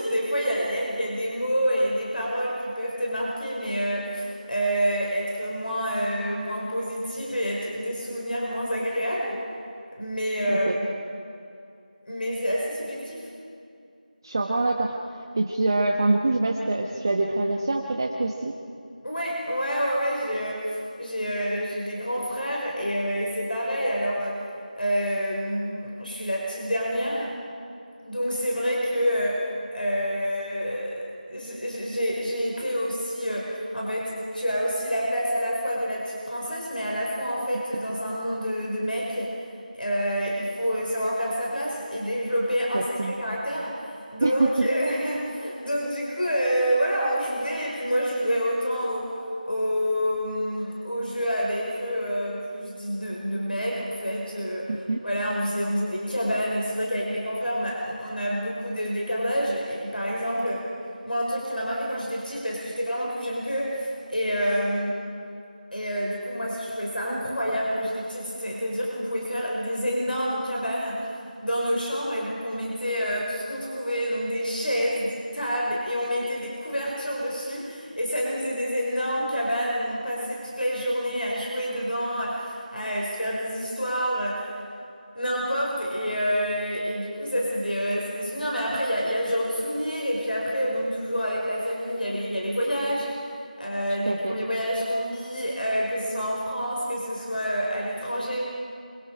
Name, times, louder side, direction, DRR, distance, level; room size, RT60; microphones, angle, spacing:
voice 1, 0.0-9.4 9.9-10.7 12.1-13.2 19.0-24.4 24.7-27.3 28.0-29.4 29.7-31.0 31.3-39.3 39.8-54.7 55.0-60.7 61.0-65.0 65.7-84.5 85.2-93.1 93.6-98.5, equal, 80° left, -3 dB, 5.4 m, -28 dB
voice 2, 14.2-15.0 15.4-18.5 42.7-43.2 44.2-44.7 54.9-55.0 94.1-94.4, right 2 dB, 30° right, 1 dB, 1.0 m, -25 dB
25.5 x 23.0 x 5.0 m, 2.5 s
figure-of-eight pair, 170°, 5 cm